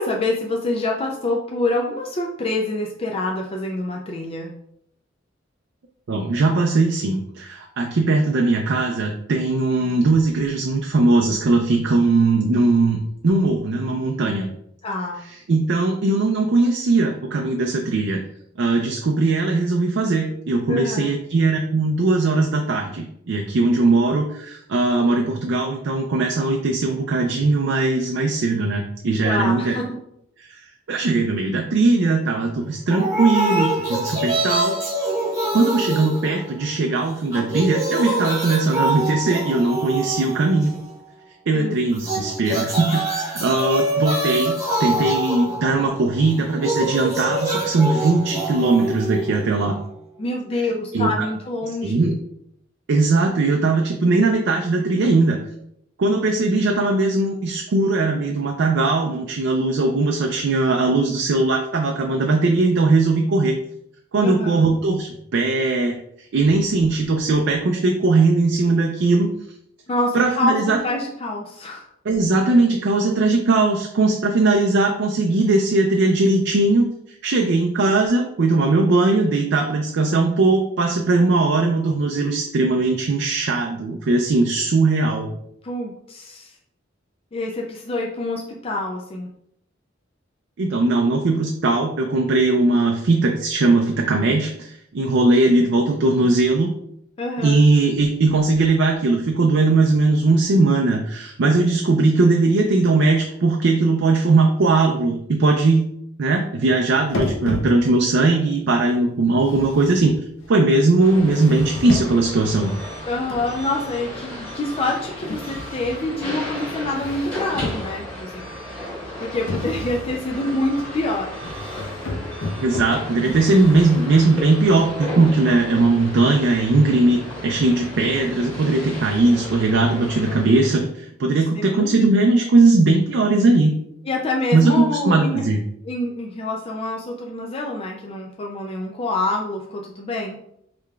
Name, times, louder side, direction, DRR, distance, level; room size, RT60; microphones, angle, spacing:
voice 1, 0.0-4.5 14.8-15.2 20.7-21.1 29.2-30.0 41.5-41.8 50.2-51.9 64.2-64.6 69.9-71.9 85.6-86.5 87.3-89.3 97.2-97.6 113.1-118.9 119.2-121.3 131.6-132.0 134.1-135.4 135.8-140.4, left 2 dB, 30° left, 0 dB, 0.4 m, -26 dB
voice 2, 6.1-13.0 13.2-14.5 15.5-18.2 18.6-29.7 30.9-34.8 35.5-40.7 41.5-49.8 50.9-51.3 51.8-52.2 52.9-55.4 56.0-63.5 64.1-65.9 66.3-69.3 70.1-70.8 72.0-76.9 77.2-85.3 90.6-96.7 97.4-105.9 106.2-110.1 110.5-112.7 122.6-133.8 134.5-135.6, right 3 dB, 65° right, 2 dB, 0.4 m, -19 dB
sound 1, 32.9-36.9 37.2-40.9 41.9-49.9, right 1 dB, 20° right, 1.2 m, -25 dB
sound 2, 107.1-108.2 109.4-110.6 111.3-112.4 113.3-113.7 115.2-116.2 116.8-118.3 119.5-120.2 121.4-124.2, left 2 dB, 75° left, 0.7 m, -31 dB
sound 3, 111.0-130.8, left 1 dB, 5° left, 1.6 m, -34 dB
4.9 x 3.3 x 2.3 m, 0.73 s
head